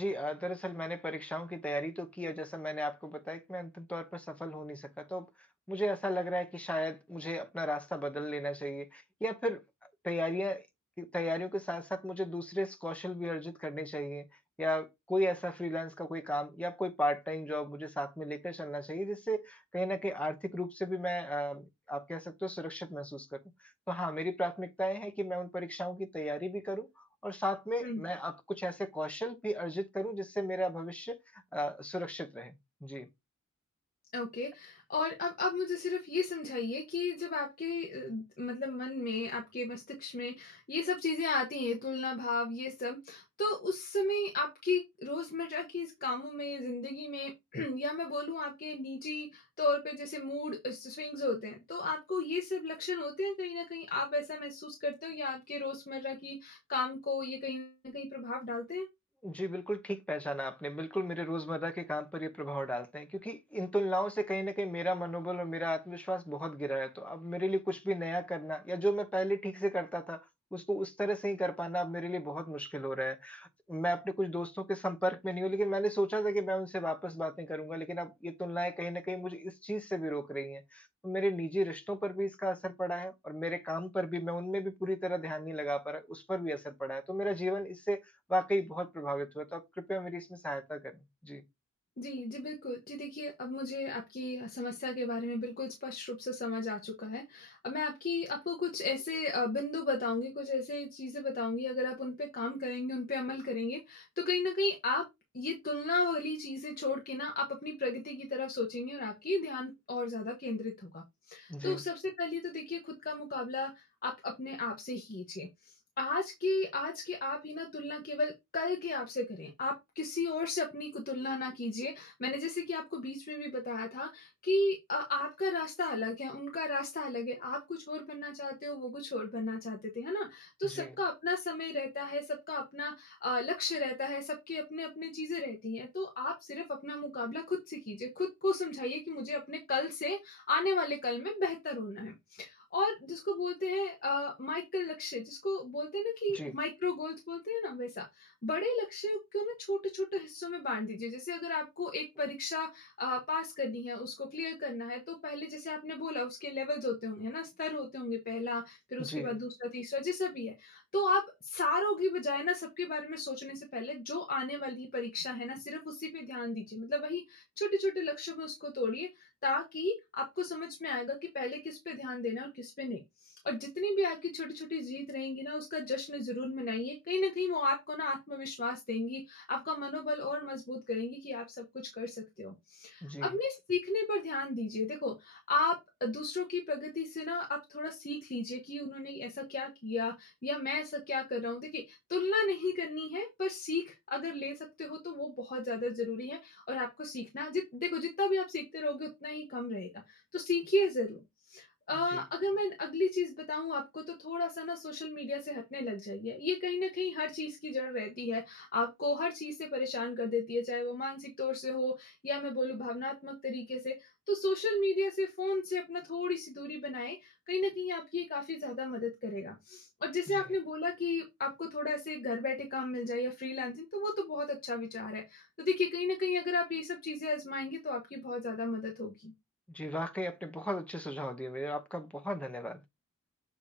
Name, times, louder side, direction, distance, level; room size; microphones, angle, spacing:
voice 1, 0.0-5.3 5.7-9.6 10.0-10.6 11.0-14.3 14.6-23.4 23.9-26.9 27.2-32.6 32.8-33.1 59.2-70.2 70.5-88.0 88.3-90.9 91.2-91.4 111.5-111.8 130.6-130.9 146.3-146.5 159.0-159.3 183.0-183.3 202.1-202.2 229.7-232.8, equal, 5° left, 0.8 m, -35 dB
voice 2, 34.1-58.9 92.0-105.1 105.3-115.5 116.0-201.2 201.5-229.3, left 2 dB, 45° left, 1.1 m, -34 dB
7.0 x 2.8 x 5.0 m
head